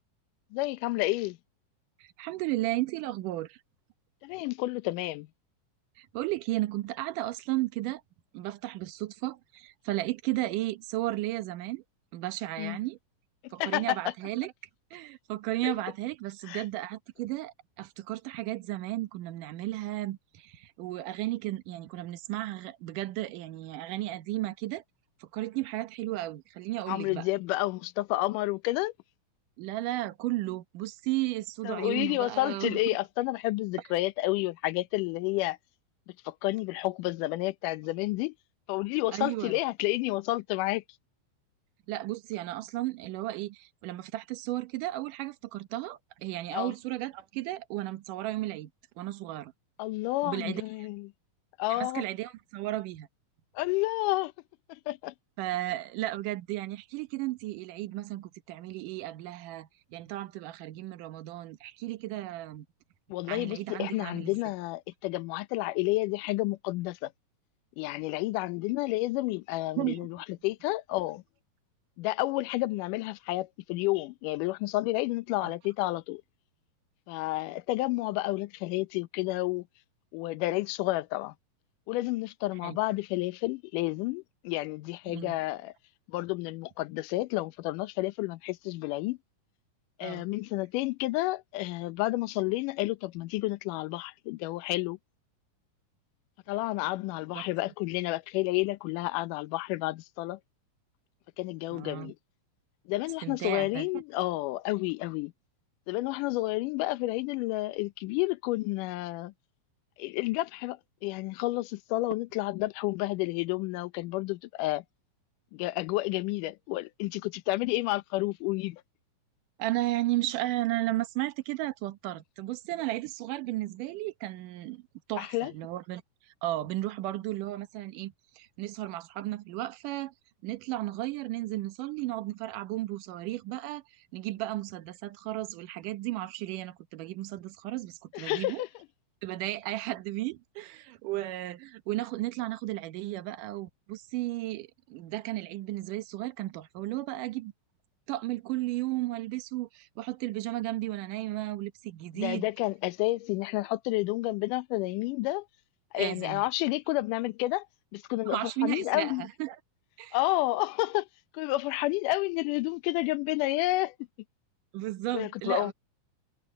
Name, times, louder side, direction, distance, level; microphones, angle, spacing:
voice 1, 0.5-1.4 4.2-5.3 12.6-12.8 13.4-14.1 15.6-15.8 16.5-16.6 26.9-28.9 31.7-35.6 36.3-38.4 38.7-40.8 46.5-46.7 49.8-51.1 51.6-52.0 53.6-54.3 54.7-55.1 63.1-67.1 67.8-70.2 70.4-71.2 72.0-76.2 77.1-79.7 80.1-81.3 81.9-85.7 86.1-89.2 90.0-95.0 96.5-100.4 101.4-102.2 102.9-105.3 105.9-109.3 110.0-114.8 115.5-118.8 125.2-125.5 138.1-138.7 152.2-155.4 155.9-157.7 157.9-159.2 160.1-161.1 161.3-164.0 165.1-165.7, left 19 dB, 75° left, 2.2 m, -30 dB
voice 2, 2.0-3.6 6.0-8.0 8.3-11.8 12.1-13.0 13.5-14.5 14.9-24.8 25.2-27.3 29.6-32.8 39.1-39.6 41.9-48.7 49.0-49.5 50.2-50.6 51.7-53.1 55.4-62.7 63.3-64.4 69.8-70.1 75.4-75.5 82.6-82.8 85.1-85.4 90.0-90.3 97.4-97.5 101.7-102.1 103.2-104.0 119.6-124.8 125.1-126.0 126.4-130.1 130.4-138.6 139.2-147.5 148.1-152.5 156.0-156.4 158.3-159.6 160.0-160.2 164.7-165.7, right 17 dB, 70° right, 2.6 m, -34 dB
omnidirectional pair, 4.0 m